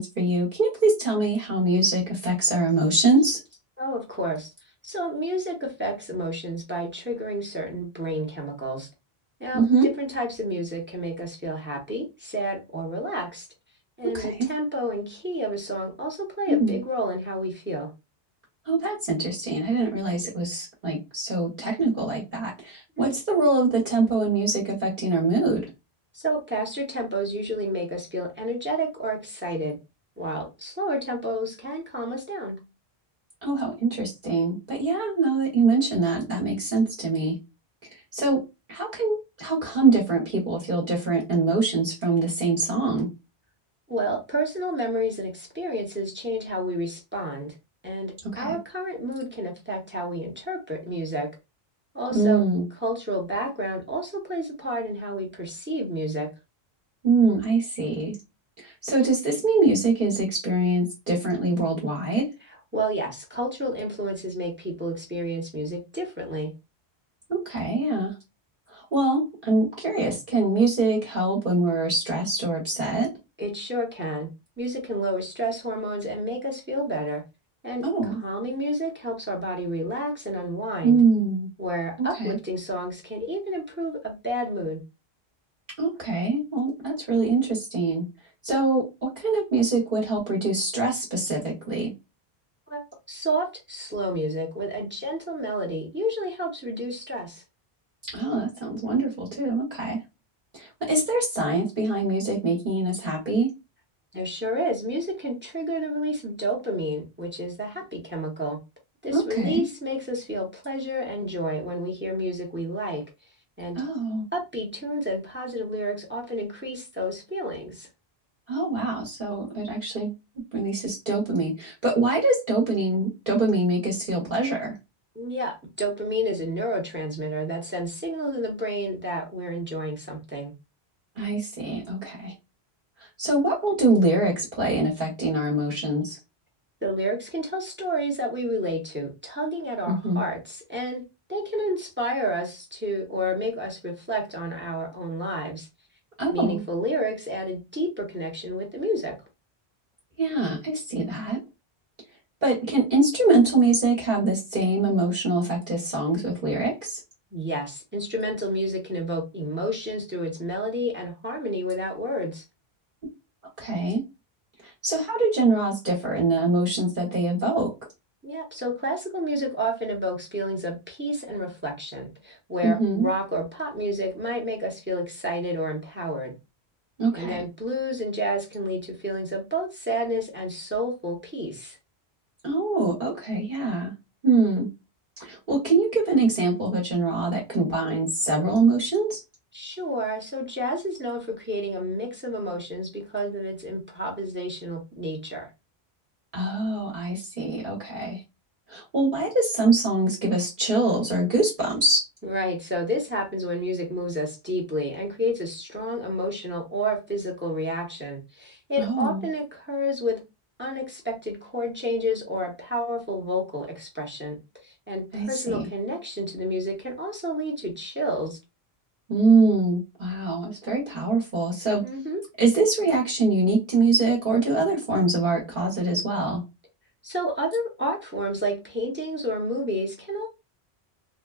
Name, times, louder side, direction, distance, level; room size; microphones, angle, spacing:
voice 1, 0.0-3.4 9.5-9.9 14.0-14.5 16.5-16.8 18.6-25.6 33.4-37.4 37.9-38.4 38.7-43.1 48.3-48.6 52.1-52.6 57.0-58.1 58.6-62.3 67.3-68.1 68.7-73.1 77.8-78.1 80.8-81.5 82.0-82.4 85.8-88.1 88.4-91.9 98.1-100.0 100.5-103.5 109.1-109.7 113.8-114.2 118.5-120.1 120.5-124.8 131.2-132.3 133.0-136.2 139.9-140.2 146.2-146.6 150.2-151.4 152.4-157.0 163.6-164.0 164.6-167.7 172.6-173.1 177.0-177.4 182.4-183.9 184.2-184.7 185.2-189.2 196.3-198.2 198.7-202.1 208.8-209.2 215.1-215.7 219.1-221.8 222.4-226.4, right 3 dB, 55° right, 1.0 m, -24 dB
voice 2, 3.8-4.5 4.8-8.9 9.4-13.5 14.0-17.9 23.0-23.1 26.1-29.8 30.2-32.6 43.9-47.5 47.8-51.3 51.9-52.4 52.8-56.3 62.7-66.5 73.4-74.3 74.6-77.2 77.6-77.8 78.2-81.0 81.6-84.8 92.7-97.4 104.1-108.6 109.0-113.0 113.6-113.8 114.3-117.9 125.1-130.5 136.8-141.0 141.3-145.7 146.3-149.1 157.3-162.4 168.2-176.3 177.1-181.8 189.5-195.5 202.2-210.2 210.6-214.4 214.6-218.4 221.8-222.2 227.0-230.3, equal, 10° right, 0.8 m, -30 dB
3.5 x 2.1 x 2.3 m
omnidirectional pair, 1.1 m